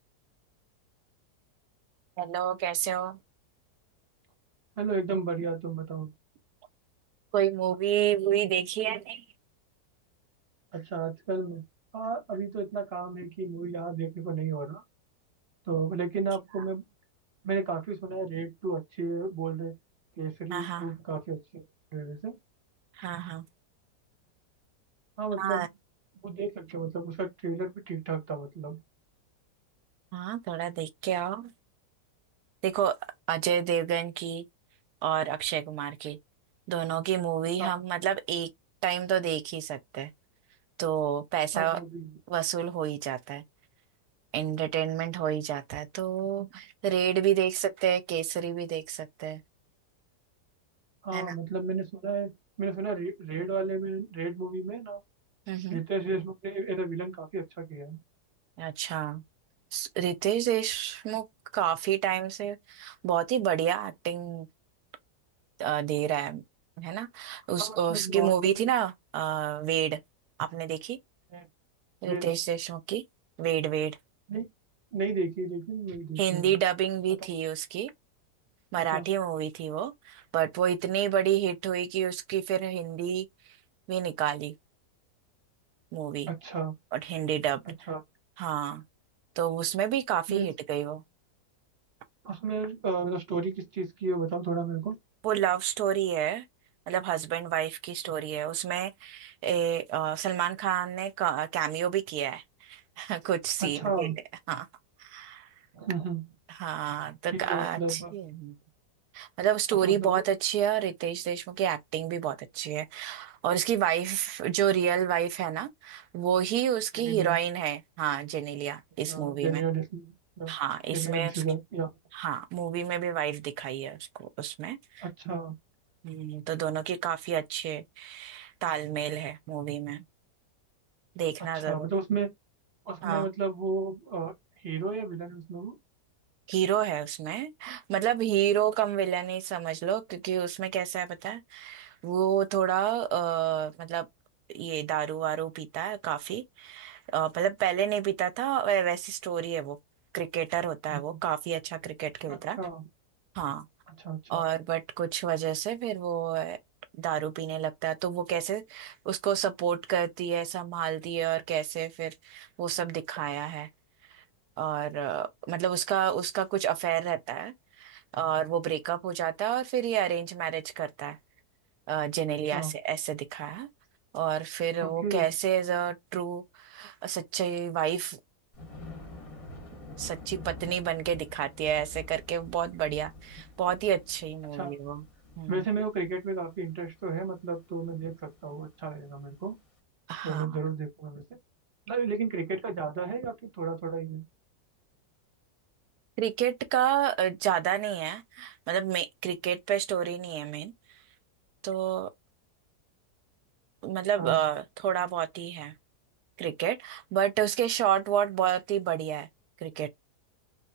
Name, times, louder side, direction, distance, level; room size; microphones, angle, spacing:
voice 1, 2.2-3.2 7.3-9.2 20.5-20.9 23.0-23.4 25.4-25.7 30.1-31.5 32.6-32.9 33.3-34.4 35.0-36.2 36.7-38.5 38.8-40.1 40.8-41.8 42.3-43.4 44.3-49.4 51.1-51.3 55.5-55.8 58.6-59.2 59.7-61.2 61.5-64.5 65.6-66.4 66.8-70.0 70.4-71.0 72.0-73.0 73.4-74.0 76.2-77.9 78.7-83.3 83.9-84.5 85.9-86.3 86.9-87.6 88.4-88.8 89.4-91.0 95.2-96.4 96.9-104.1 104.5-104.7 105.0-105.5 106.6-108.6 109.1-119.6 120.5-121.4 122.1-125.3 126.0-130.0 131.2-131.9 133.0-133.3 136.5-144.1 144.5-149.8 150.1-152.6 153.3-153.7 154.3-156.6 157.0-163.7 164.2-164.3 164.6-171.2 171.9-173.7 174.1-178.2 180.0-185.0 185.4-185.6 190.1-190.6 196.2-200.7 201.6-202.1 203.8-205.7 206.4-209.3 209.6-209.9, right 10 dB, 75° right, 1.0 m, -29 dB
voice 2, 4.8-6.1 10.7-11.7 11.9-14.8 15.7-16.8 17.4-19.8 20.2-21.6 21.9-22.3 25.2-25.7 26.2-28.8 37.6-37.7 41.5-42.1 51.0-55.0 55.7-58.0 67.6-68.7 71.3-71.5 72.0-72.3 74.3-74.5 74.9-76.5 78.9-79.1 86.3-86.7 87.7-88.0 90.3-90.5 92.2-95.0 103.6-104.1 105.7-106.3 107.3-108.1 109.8-110.2 116.9-117.4 119.1-120.6 120.9-121.9 125.0-125.6 131.5-132.3 132.9-135.7 150.9-151.0 152.3-152.8 154.0-154.4 172.5-172.7 174.8-175.2 184.5-184.8 185.5-189.6 190.2-191.2 191.9-194.2 204.2-204.4, right 5 dB, 50° right, 0.8 m, -33 dB
Thunder, 178.5-189.6, left 2 dB, 35° left, 0.6 m, -47 dB
3.0 x 3.0 x 2.3 m
omnidirectional pair, 1.8 m